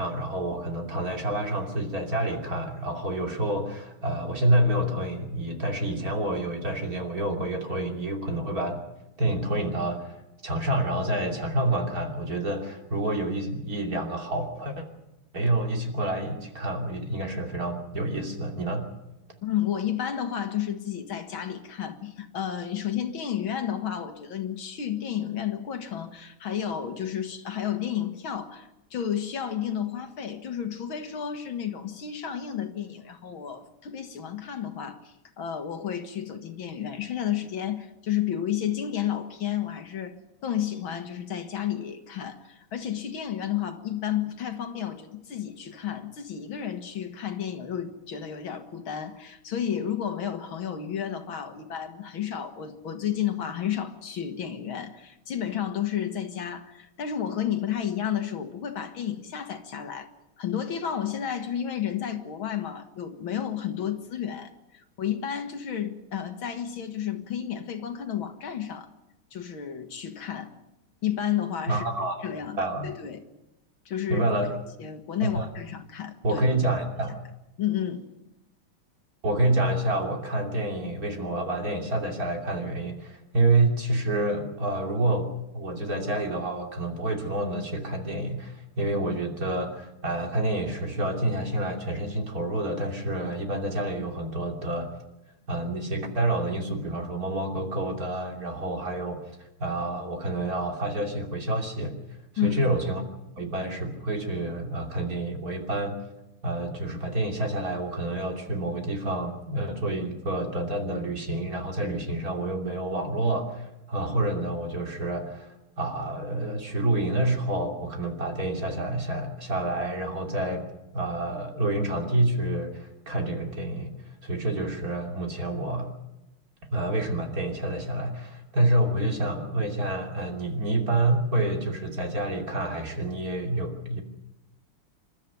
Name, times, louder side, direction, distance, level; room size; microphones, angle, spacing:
voice 1, 0.0-8.8 9.2-10.2 10.4-14.8 15.3-18.9 71.7-72.2 72.6-72.9 74.1-74.5 75.2-75.5 76.2-77.2 79.2-94.9 95.5-99.2 99.6-102.0 102.4-103.0 103.4-106.0 106.4-120.6 120.9-124.0 124.2-125.9 126.7-134.0, right 1 dB, 45° right, 3.4 m, -28 dB
voice 2, 19.4-40.1 40.4-60.1 60.4-68.9 69.3-70.5 71.0-71.9 72.2-73.2 73.9-74.3 74.8-76.4 77.6-78.0 102.4-102.7, left 9 dB, 70° left, 2.4 m, -31 dB
28.0 x 13.0 x 9.3 m
omnidirectional pair, 2.3 m